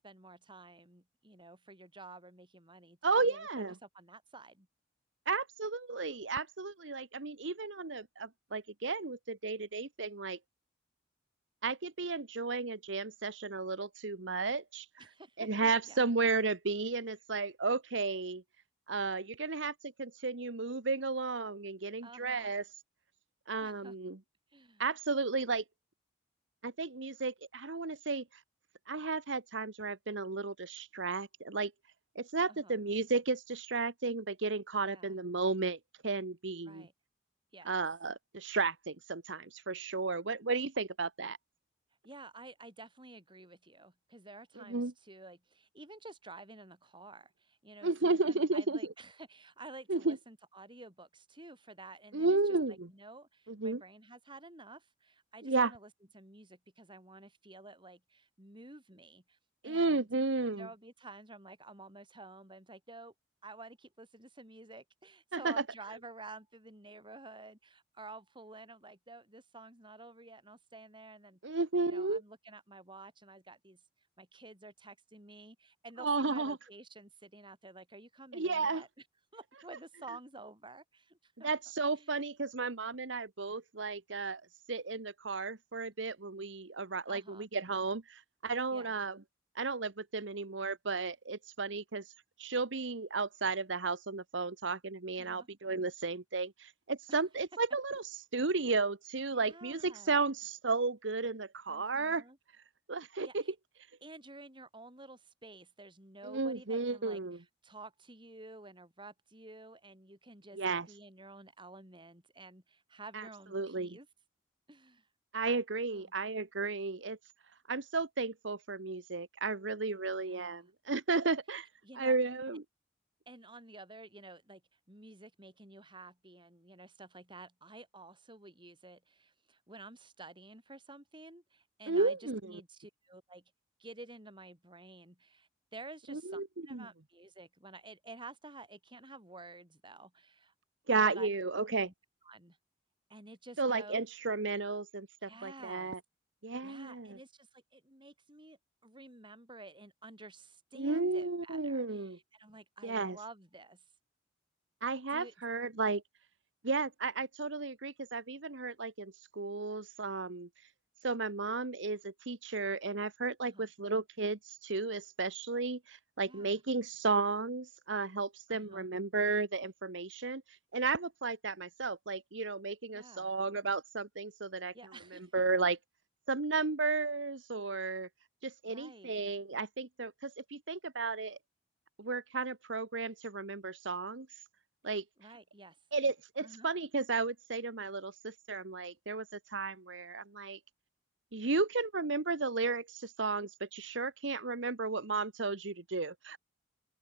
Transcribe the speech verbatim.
spend more time, you know, for your job or making money to Oh, maybe put yeah. yourself on that side. Absolutely, absolutely, like, I mean, even on the uh, like, again, with the day-to-day thing, like I could be enjoying a jam session a little too much and have Yeah. somewhere to be, and it's like, "Okay, uh, you're gonna have to continue moving along and getting Uh-huh. dressed." Um, absolutely, like, I think music I don't wanna say I have had times where I've been a little distracted, like, it's not that the Uh-huh. music is distracting, but getting caught up in Yeah. the moment can be, Right. Yes. uh, distracting sometimes, for sure. What what do you think about that? Yeah, I I definitely agree with you, 'cause there are times Mhm. too, like, even just driving in the car, you know, sometimes I like I like to listen to audiobooks too for that, and then it's just like, Mm. "No, my Mhm. brain has had enough. I just Yeah. wanna listen to music because I wanna feel it, like, move me." And there Mhm. will be times where I'm like, I'm almost home, but I'm like, "Nope, I wanna keep listening to some music." So I'll drive around through the neighborhood, or I'll pull in, I'm like, "Nope, this song's not over yet," and I'll stay in there, and then, you know, Mhm. I'm looking at my watch, and I've got these my kids are texting me, and they'll see my Oh. location sitting out there like, "Are you coming in Yeah. yet?" Like, "When the song's over." That's so funny 'cause my mom and I both, like, uh, sit in the car for a bit when we arri like, when we Uh-huh. get home. I don't, Yes. um I don't live with them anymore, but it's funny 'cause she'll be outside of the house on the phone talking to me, and I'll Uh-huh. be doing the same thing. It's some it's like a little studio too, like, music Yes. sounds so good in the car. Uh-huh. Yeah, Like and you're in your own little space. There's nobody that can, like, Mhm. talk to you, interrupt you, and you can just Yes. be in your own element and have your own Absolutely. peace. I agree, Oh. I agree. It's I'm so thankful for music. I really, really Yeah. am. You I know, a am. and on the other, you know, like, music making you happy and, you know, stuff like that, I also would use it when I'm studying for something, and I just Mm. need to, like, get it into my brain. There is just something about Mm. music when I it it has to ha it can't have words, though, Got that I you, okay. on, and it just So, like, goes instrumentals and stuff like Yes. that? Yeah, and Yeah. it's just like, it makes me remember it and understand it better, Mm. and I'm like, "I Yes. love this." I Do have you d heard, like Yes, I I totally agree 'cause I've even heard, like, in schools, um so my mom is a teacher, and I've heard, like, Uh-huh. with little kids too, especially, like, Yeah. making songs, uh, helps them Uh-huh. remember the information, and I've applied that myself, like, you know, making a Yeah. song about something so that I Yeah. can remember, like, some numbers or just Right. anything. I think the 'cause if you think about it, we're kinda programmed to remember songs, like Right, yes. and it's it's Uh-huh. funny 'cause I would say to my little sister, I'm like there was a time where I'm like, "You can remember the lyrics to songs, but you sure can't remember what mom told you to do."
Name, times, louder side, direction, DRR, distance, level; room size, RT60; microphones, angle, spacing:
voice 1, 0.0-4.7 15.0-16.0 22.0-22.5 23.6-23.9 24.5-24.8 32.5-32.8 34.8-35.2 36.6-36.9 37.5-37.8 42.0-52.6 52.9-59.4 59.6-60.1 60.5-63.1 63.4-71.4 71.8-73.8 74.2-78.9 79.3-81.5 81.9-82.1 87.1-87.5 88.7-88.9 95.2-95.5 97.1-97.2 99.3-100.2 101.7-102.4 103.2-103.5 104.0-110.6 110.9-114.1 114.7-115.1 115.9-116.1 120.2-120.7 121.8-122.2 123.3-124.6 124.9-133.4 133.8-140.5 141.0-141.3 141.7-141.9 142.2-142.6 143.1-144.0 145.3-145.9 146.6-153.8 155.1-155.3 163.4-163.7 166.2-166.6 168.5-168.9 172.9-173.3 174.7-175.4 178.6-179.1 185.2-185.8 186.4-186.7, right 2 dB, 25° right, 6.5 m, -52 dB
voice 2, 3.0-3.7 5.3-10.4 11.6-14.9 15.4-18.4 18.9-22.6 23.5-24.2 24.8-25.6 26.6-28.2 28.9-31.7 32.1-35.8 36.0-36.9 37.6-41.4 44.6-44.9 47.8-48.9 49.9-50.2 52.1-52.9 53.5-53.8 55.4-55.7 59.6-60.7 65.3-65.5 71.4-72.2 76.0-76.6 78.3-78.8 81.4-84.4 84.7-89.2 89.5-92.0 92.4-102.2 102.9-103.4 106.2-107.4 110.5-110.9 113.1-113.2 113.5-114.0 115.3-117.2 117.7-121.7 122.0-122.6 131.9-132.5 136.1-136.9 140.9-141.9 143.6-146.0 146.4-147.2 150.7-152.2 152.8-153.2 154.8-156.0 156.6-160.5 161.0-170.4 170.7-174.7 175.3-175.8 176.3-178.1 178.4-181.4 182.0-184.3 184.8-185.0 185.9-190.6 191.3-196.4, right 3 dB, 90° right, 1.3 m, -33 dB
open air
head